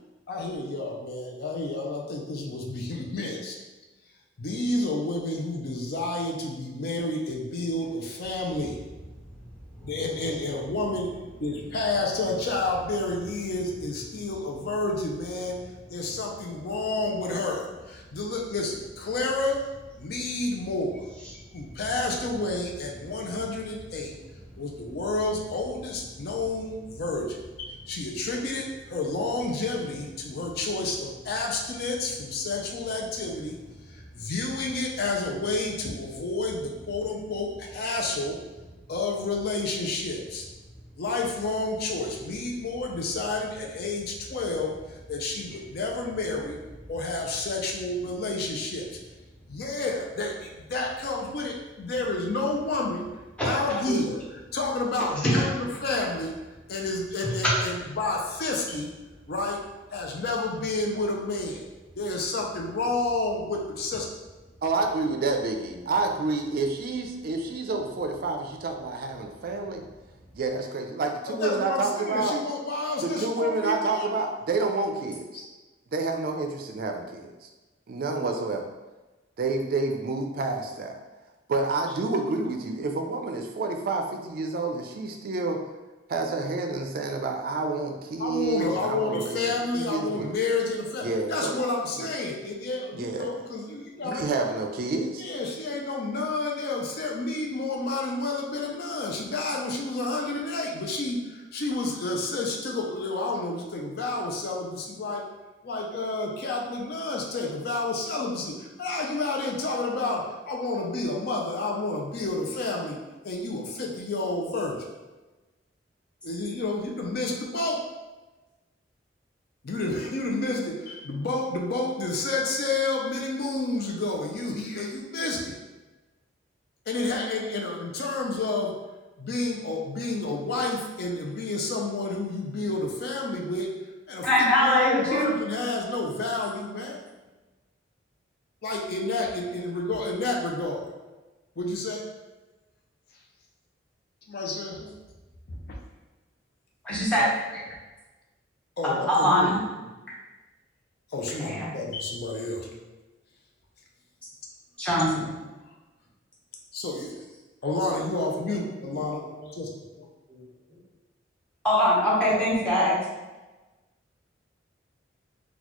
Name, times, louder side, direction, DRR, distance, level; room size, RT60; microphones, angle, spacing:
voice 1, 0.3-3.6 4.4-8.8 9.8-15.6 15.9-19.6 20.0-21.1 21.5-24.1 24.6-33.6 33.9-38.4 38.9-40.4 41.0-46.6 46.9-48.9 49.5-53.1 53.4-56.3 56.7-58.9 59.3-59.6 59.9-61.6 62.0-64.1 71.4-74.1 75.3-75.5 88.2-94.3 95.2-105.3 105.6-114.9 116.2-117.8 119.6-125.6 126.9-128.8 129.2-133.8 134.1-137.1 138.6-140.9 141.6-142.1 144.3-145.0 145.5-145.8 147.2-147.3 148.8-149.5 151.1-152.7 156.7-157.2 157.6-159.2 159.6-159.7, left 2 dB, 60° left, 0 dB, 0.5 m, -30 dB
voice 2, 57.2-57.5 134.2-135.3 146.8-147.6 148.8-149.6 151.4-151.7 154.8-155.3 158.9-159.0 161.6-163.0, left 1 dB, 5° left, -8 dB, 0.9 m, -23 dB
voice 3, 64.6-69.8 70.3-72.4 73.0-75.4 75.9-77.5 77.9-78.7 79.4-81.0 81.5-85.6 86.1-90.4 91.0-91.5 91.9-92.1 92.9-93.4 94.0-95.2, right 3 dB, 55° right, 4 dB, 0.4 m, -29 dB
4.0 x 2.3 x 2.9 m, 1.1 s
head